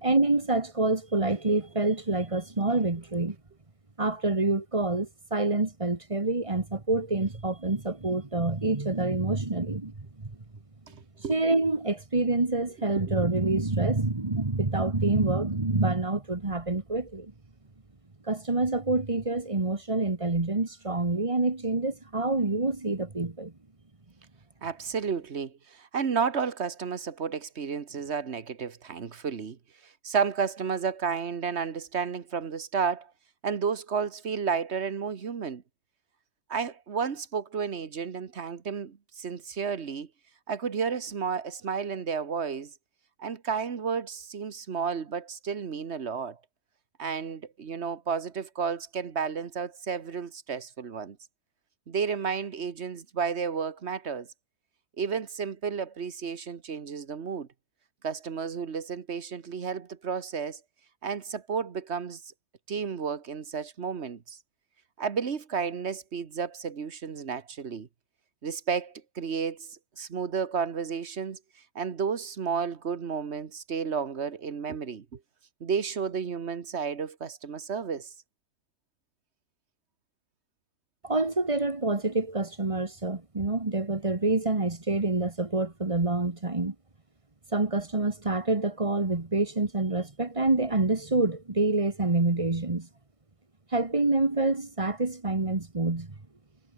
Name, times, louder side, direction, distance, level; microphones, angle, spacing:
voice 1, 0.0-3.3 4.0-10.3 11.3-17.3 18.3-23.5 81.0-86.7 87.5-92.9 93.7-96.1, right 2 dB, 25° right, 1.5 m, -27 dB
voice 2, 24.6-33.1 33.4-35.6 36.5-40.1 40.5-42.7 43.2-46.4 47.0-51.2 51.9-54.3 55.0-57.5 58.0-60.6 61.0-62.2 62.7-64.4 65.0-67.9 68.4-71.4 71.7-75.2 75.6-78.1, right 6 dB, 50° right, 1.5 m, -32 dB
omnidirectional pair, 1.5 m